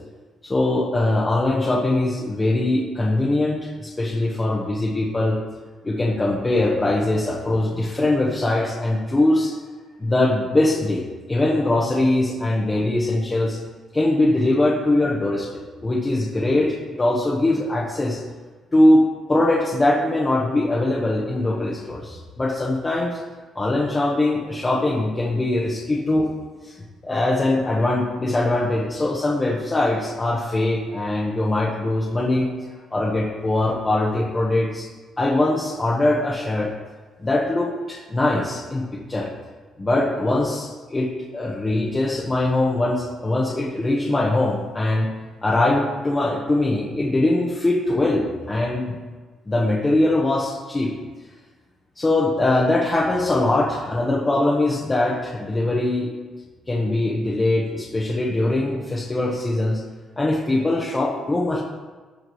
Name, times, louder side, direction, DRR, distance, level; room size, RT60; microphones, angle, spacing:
voice 1, 0.4-5.4 5.8-9.5 10.0-13.6 13.9-15.5 15.8-18.2 18.7-23.2 23.5-26.3 26.6-26.7 27.0-32.5 32.9-34.9 35.2-36.7 37.2-38.8 39.1-39.3 39.8-45.1 45.4-49.0 49.5-50.9 52.0-56.1 56.7-59.8 60.2-61.6, left 2 dB, 25° left, -5 dB, 1.1 m, -21 dB
13.5 x 4.7 x 3.1 m, 1.4 s
cardioid pair, 90°, 0 cm